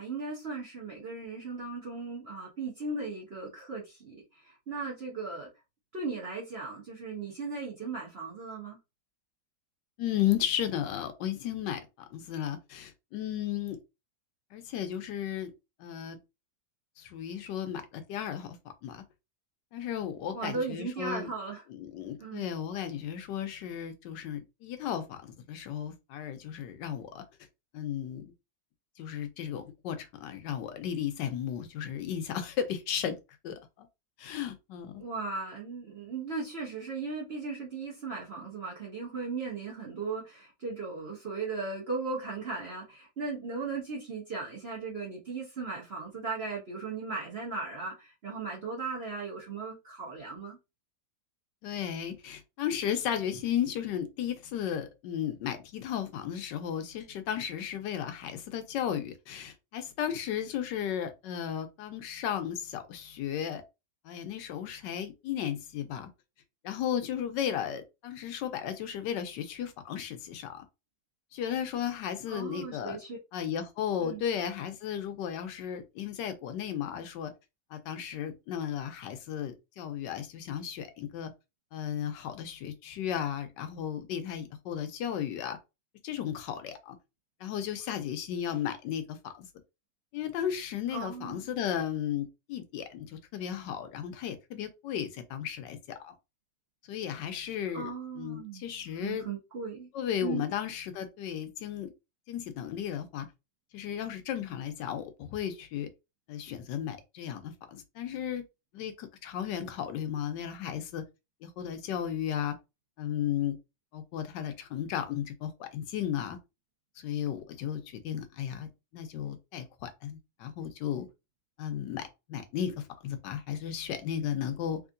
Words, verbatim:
应该算是每个人人生当中啊必经的一个课题。那这个对你来讲，就是你现在已经买房子了吗？嗯，是的，我已经买房子了。嗯，而且就是，呃，属于说买了第二套房吧。但是我哇，感都已经第觉说二套了。嗯，对，嗯。我感觉说是就是第一套房子的时候，反而就是让我嗯，就是这种过程啊，让我历历在目，就是印象特别深刻。嗯。哇，嗯嗯，那确实是因为毕竟是第一次买房子嘛，肯定会面临很多这种所谓的沟沟坎坎呀。那能不能具体讲一下这个你第一次买房子，大概比如说你买在哪儿啊，然后买多大的呀，有什么考量吗？对，当时下决心就是第一次，嗯，买第一套房的时候，其实当时是为了孩子的教育。孩子当时就是，呃，刚上小学，哎呀，那时候才一年级吧。然后就是为了当时说白了就是为了学区房实际上。觉得说孩子那哦，学个，区，啊，以后嗯。对，孩子如果要是因为在国内嘛，说，啊，当时那个孩子教育啊，就想选一个，呃，好的学区啊，然后为他以后的教育啊，就这种考量。然后就下决心要买那个房子。因为当时那个房哦。子的，嗯，地点就特别好，然后它也特别贵，在当时来讲。所以还是，哦，嗯，其实很很贵，作为我们嗯。当时的对，经经济能力的话，其实要是正常来讲，我不会去，呃，选择买这样的房子。但是为可长远考虑嘛，为了孩子以后的教育啊，嗯，包括他的成长这个环境啊，所以我就决定，哎呀，那就贷款，然后就，嗯，买买那个房子吧，还是选那个能够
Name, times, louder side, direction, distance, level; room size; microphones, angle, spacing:
voice 1, 0.0-5.5 5.9-8.8 20.3-21.6 22.2-22.4 35.0-50.6 72.3-73.2 74.0-74.2 90.9-91.5 97.7-98.7 99.0-99.9 100.2-100.4, right 4 dB, 45° right, 0.9 m, -37 dB
voice 2, 10.0-11.8 12.1-13.8 14.5-15.5 15.8-16.2 17.0-18.6 18.8-19.0 19.7-21.3 21.7-27.2 27.7-28.3 29.0-33.2 33.4-33.9 34.2-35.0 51.6-63.6 64.0-66.1 66.6-70.6 71.3-73.0 73.3-77.3 77.7-81.3 81.7-85.6 86.0-87.0 87.4-89.5 90.1-96.1 96.9-99.3 99.9-101.9 102.3-103.3 103.7-105.9 106.3-108.4 108.7-111.0 111.4-112.6 113.0-113.6 113.9-116.4 117.0-121.1 121.6-124.8, left 9 dB, 75° left, 1.2 m, -34 dB
3.5 x 3.1 x 2.5 m
omnidirectional pair, 2.1 m